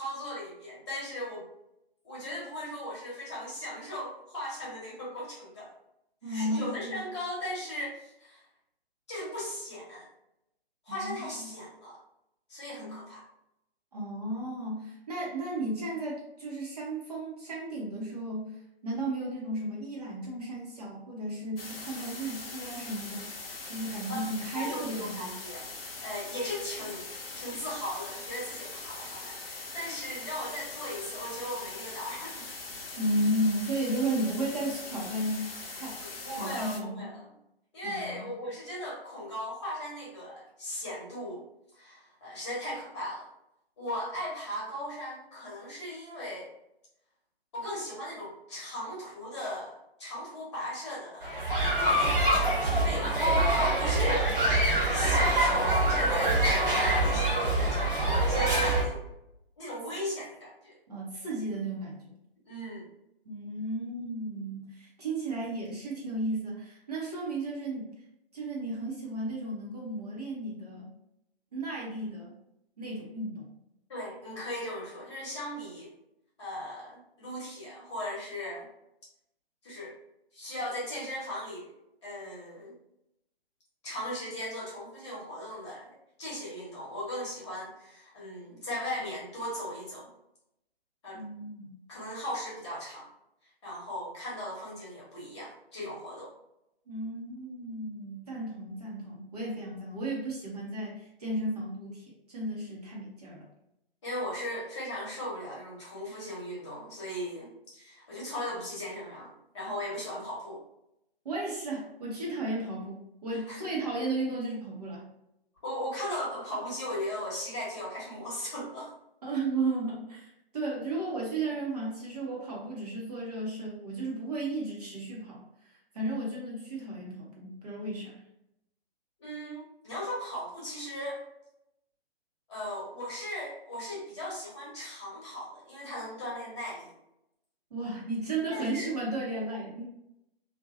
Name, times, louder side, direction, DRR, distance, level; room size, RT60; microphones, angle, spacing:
voice 1, 0.0-1.5 2.0-5.7 6.2-8.4 9.1-10.1 10.8-12.0 12.5-13.2 24.1-24.2 24.5-25.7 26.0-27.1 27.3-32.5 36.2-37.2 37.7-41.4 41.7-43.3 43.8-46.5 47.5-49.7 50.0-51.4 51.7-54.4 54.9-59.0 59.6-60.7 62.4-62.9 73.9-75.9 76.4-78.7 79.6-79.9 80.3-81.7 82.0-82.7 83.8-85.9 86.2-90.1 91.0-91.2 91.9-93.1 93.6-96.3 104.0-110.6 113.5-113.6 115.6-118.9 129.2-131.2 132.5-136.9 138.5-138.9, left 1 dB, 30° left, -6 dB, 0.9 m, -37 dB
voice 2, 6.2-7.0 10.9-11.5 12.8-13.0 13.9-23.3 23.6-25.3 33.0-35.4 35.8-36.0 36.3-37.1 37.8-38.3 60.9-62.1 63.3-67.9 68.3-70.9 71.5-72.4 72.8-73.5 91.1-91.8 96.9-103.5 111.2-115.0 119.2-128.1 137.7-139.8, right 1 dB, 40° right, -4 dB, 0.7 m, -34 dB
sound 1, 21.6-36.8, left 3 dB, 65° left, 0.6 m, -41 dB
sound 2, 51.2-58.8, right 1 dB, 60° right, 1.0 m, -25 dB
2.7 x 2.2 x 2.6 m, 0.83 s
figure-of-eight pair, 135°, 31 cm